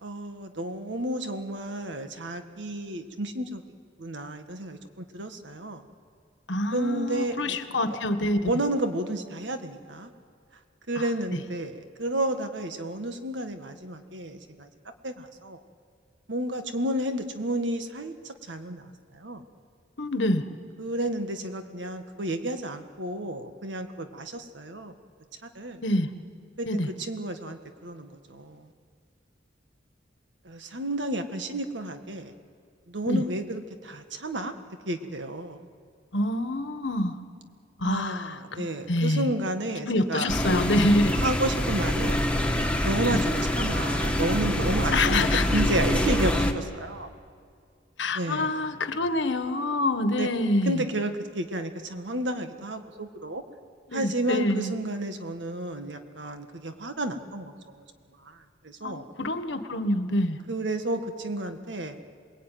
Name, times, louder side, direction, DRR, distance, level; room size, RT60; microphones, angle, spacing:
voice 1, 0.0-3.6 4.0-5.8 6.7-8.0 8.4-10.1 10.9-14.7 15.0-15.6 16.3-19.4 20.8-24.9 25.4-25.8 26.6-28.7 30.4-32.3 32.9-34.6 34.9-35.7 37.8-40.3 41.1-42.2 42.8-47.1 48.1-48.6 50.1-50.3 50.7-53.4 53.9-57.8 58.2-59.0 60.5-62.0, right 1 dB, 80° right, 7 dB, 1.7 m, -31 dB
voice 2, 6.5-8.5 20.0-20.4 25.8-26.1 26.7-26.9 33.1-33.2 36.1-37.2 37.8-39.3 39.8-41.2 43.1-43.2 44.9-45.4 48.0-50.8 53.9-54.7 58.8-60.4, left 1 dB, 85° left, 9 dB, 1.4 m, -26 dB
sound 1, 40.3-46.5, equal, 5° left, 1.5 m, -25 dB
27.5 x 21.0 x 9.2 m, 2.2 s
head